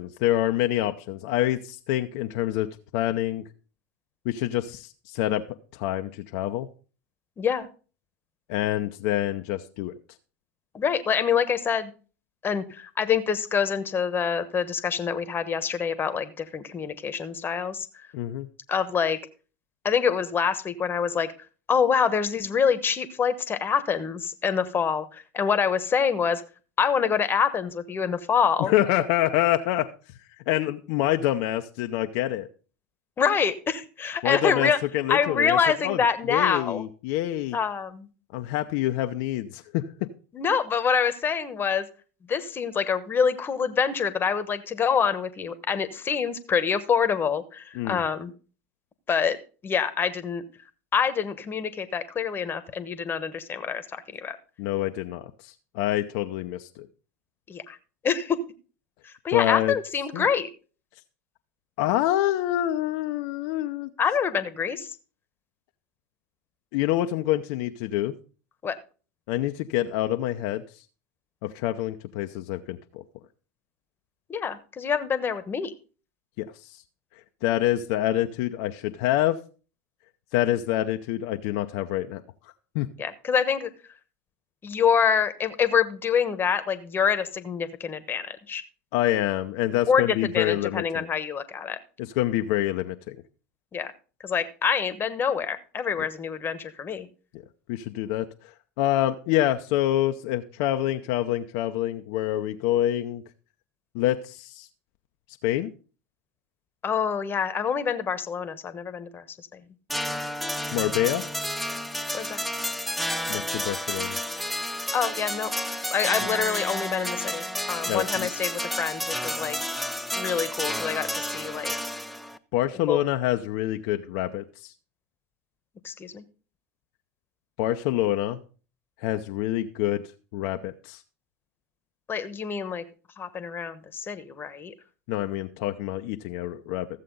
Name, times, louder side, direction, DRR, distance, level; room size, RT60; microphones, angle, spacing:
voice 1, 0.0-3.4 4.2-5.4 5.7-6.7 8.5-9.9 18.1-18.5 28.7-29.9 30.5-32.5 34.2-36.0 36.3-37.6 38.3-39.9 47.8-48.0 54.6-56.9 59.3-59.7 60.1-60.3 61.8-63.9 66.7-68.1 69.3-70.6 71.4-73.0 76.4-76.8 77.4-79.4 80.3-82.2 82.7-82.9 88.9-91.1 92.0-93.2 97.3-97.4 97.7-98.3 98.8-103.2 103.9-104.7 105.4-105.7 110.7-111.2 113.3-114.2 117.9-118.3 122.5-124.7 127.6-128.4 129.0-130.0 130.3-131.0 135.1-137.0, left 13 dB, 60° left, 6 dB, 0.7 m, -26 dB
voice 2, 7.4-7.7 10.7-11.9 12.4-17.9 18.7-19.2 19.8-21.3 21.7-26.4 26.8-28.7 33.2-34.8 35.1-36.8 37.5-38.1 40.3-41.9 42.3-48.3 49.1-49.4 49.6-50.4 50.9-54.4 57.5-57.8 58.0-58.4 59.0-60.5 64.0-64.9 68.6-68.8 74.3-75.7 83.0-83.7 84.6-88.6 89.9-91.8 93.7-93.9 94.2-97.1 106.8-109.2 109.5-109.6 112.1-112.4 114.9-115.5 115.9-119.6 120.1-121.7 122.9-123.0 125.8-126.2 132.1-132.8 133.2-134.7, left 7 dB, 25° left, 11 dB, 1.2 m, -26 dB
sound 1, 109.9-122.4, equal, ahead, 0.6 m, -31 dB
14.5 x 7.5 x 3.9 m, 0.37 s
hypercardioid pair, 90°, 8 cm